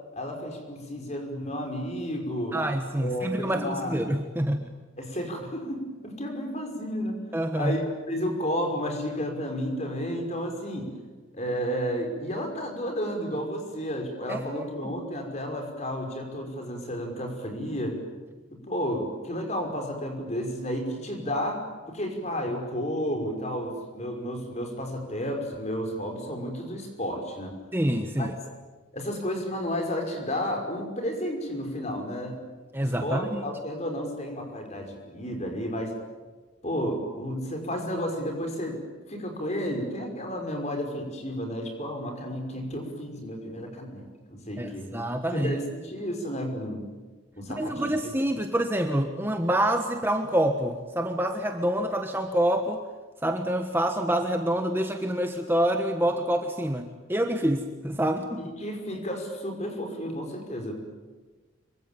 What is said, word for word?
ela fez tipo Cinzeiro do Meu Amigo. Ai, sim, ou sempre começa com cinzeiro. É sempre. Porque é bem vazio, né? Uhum. Aí fez um copo, uma xícara pra mim também. Então, assim. É... E ela tá adorando, igual você. Tipo, ela é. falou que ontem até ela ficava o dia todo fazendo cerâmica fria. Pô, que legal um passatempo desses, né? E que te dá, porque tipo, ah, eu corro e tal, meus, meus, meus passatempos, meus hobbies são muito do esporte, né? Sim, sim. Mas essas coisas manuais, ela te dá um presente no final, né? Exatamente. Querendo ou não, você tem uma qualidade de vida ali, mas, pô, você faz um negócio e depois você fica com ele, tem aquela memória afetiva, né? Tipo, ah, uma canequinha que eu fiz, minha primeira caneca, não sei o quê. Exatamente. Eu sentir isso, né? Com, Mas são coisas simples, por exemplo, uma base para um copo, sabe? Uma base redonda para deixar um copo, sabe? Então eu faço uma base redonda, deixo aqui no meu escritório e boto o copo em cima. Eu que fiz, sabe? E que fica super fofinho, com certeza.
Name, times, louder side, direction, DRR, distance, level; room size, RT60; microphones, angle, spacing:
voice 1, 0.1-2.6 3.0-4.0 5.0-7.2 7.5-7.8 8.1-11.0 11.3-18.0 18.5-27.5 28.2-28.3 28.9-32.4 32.8-36.0 36.6-38.8 39.1-44.9 45.3-46.9 47.4-47.9 58.4-60.8, equal, 35° left, 4 dB, 5.6 m, -32 dB
voice 2, 2.5-4.7 7.3-7.8 14.3-14.9 27.7-28.3 32.7-33.4 44.6-45.5 47.6-52.8 53.2-58.4, right 1 dB, 10° right, 5 dB, 1.4 m, -27 dB
26.5 x 24.0 x 9.2 m, 1.3 s
head